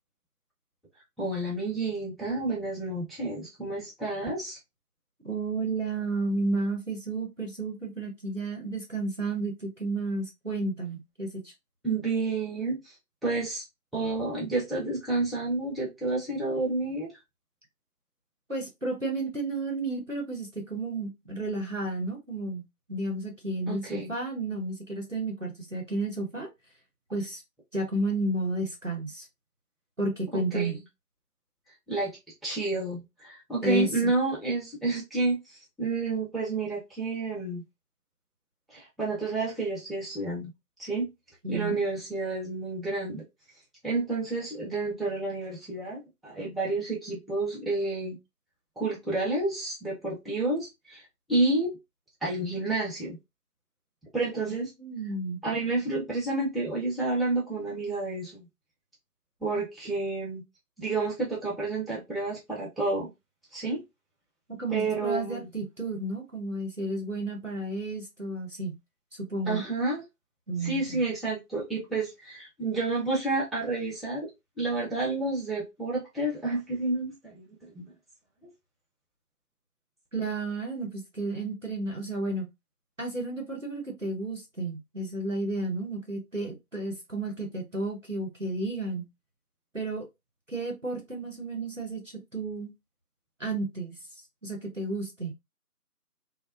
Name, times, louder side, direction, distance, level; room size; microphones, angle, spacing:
voice 1, 1.2-4.6 11.8-12.9 13.2-13.6 13.9-17.1 23.7-24.1 30.5-30.8 31.9-32.1 32.4-37.6 38.7-40.5 40.8-41.1 41.5-43.2 43.8-48.2 48.8-51.0 51.3-51.7 52.2-53.2 54.1-54.7 55.4-58.5 59.4-60.4 60.8-63.1 63.5-63.8 64.7-65.5 69.5-70.0 70.6-74.3 74.6-77.8, right 3 dB, ahead, 0.6 m, -30 dB
voice 2, 5.2-11.5 18.5-26.5 27.1-27.4 27.7-29.3 30.0-30.8 33.6-34.1 41.4-41.8 54.8-55.4 64.6-68.8 69.2-69.6 70.5-71.0 80.1-82.5 83.0-89.1 89.7-90.1 90.5-92.7 93.4-94.0 94.4-95.3, right 2 dB, 55° right, 0.7 m, -32 dB
2.5 x 2.1 x 2.4 m
figure-of-eight pair, 180°, 47 cm